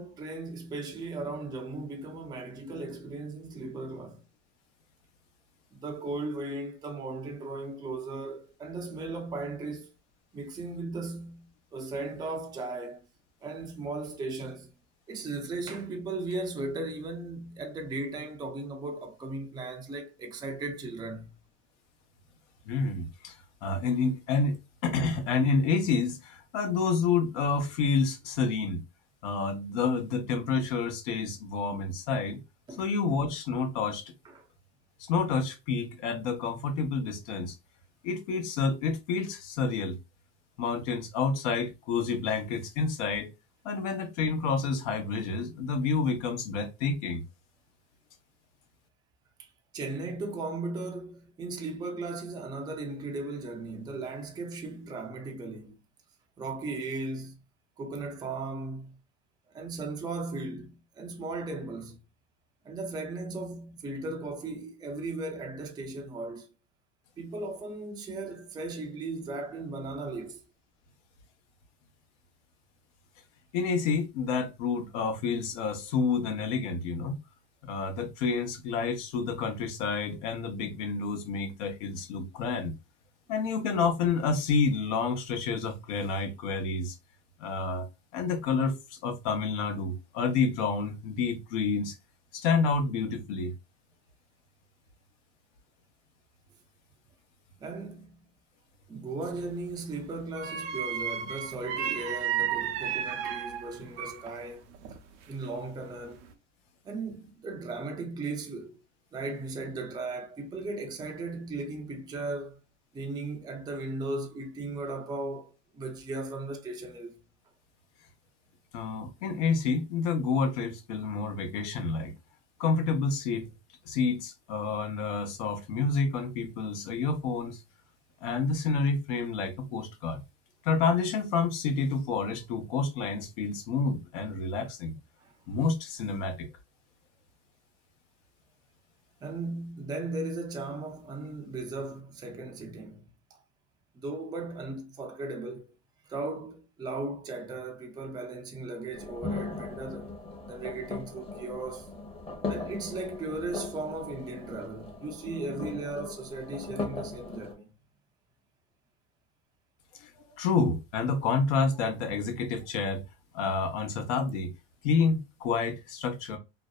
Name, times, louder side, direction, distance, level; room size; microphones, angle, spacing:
voice 1, 0.0-4.2 5.7-9.9 10.3-13.1 13.4-14.7 15.1-21.3 32.7-32.9 34.3-34.4 49.4-55.8 56.4-57.4 57.8-59.0 59.5-62.0 62.6-66.5 67.2-70.4 97.6-98.2 98.9-104.6 105.3-106.2 106.8-108.8 109.1-112.6 112.9-117.2 135.2-135.3 139.2-143.4 143.9-145.7 146.1-150.1 150.4-151.9 152.5-157.7, right 2 dB, 10° right, 0.4 m, -37 dB
voice 2, 22.7-28.8 29.2-32.4 32.8-34.1 35.0-37.5 38.0-40.0 40.6-43.3 43.6-47.2 73.5-77.2 77.6-82.7 83.3-87.0 87.4-87.9 88.1-92.0 92.3-93.5 118.7-122.1 122.6-123.5 123.8-127.6 128.2-130.2 130.6-135.0 135.5-136.5 160.0-163.0 163.3-164.5 164.8-166.4, left 4 dB, 70° left, 0.8 m, -29 dB
sound 1, 99.2-99.5 100.4-104.4 104.7-105.7 106.1-106.3, right 9 dB, 70° right, 0.6 m, -33 dB
sound 2, 148.9-157.5, left 3 dB, 15° left, 0.8 m, -38 dB
2.7 x 2.1 x 2.3 m
hypercardioid pair, 100°, 37 cm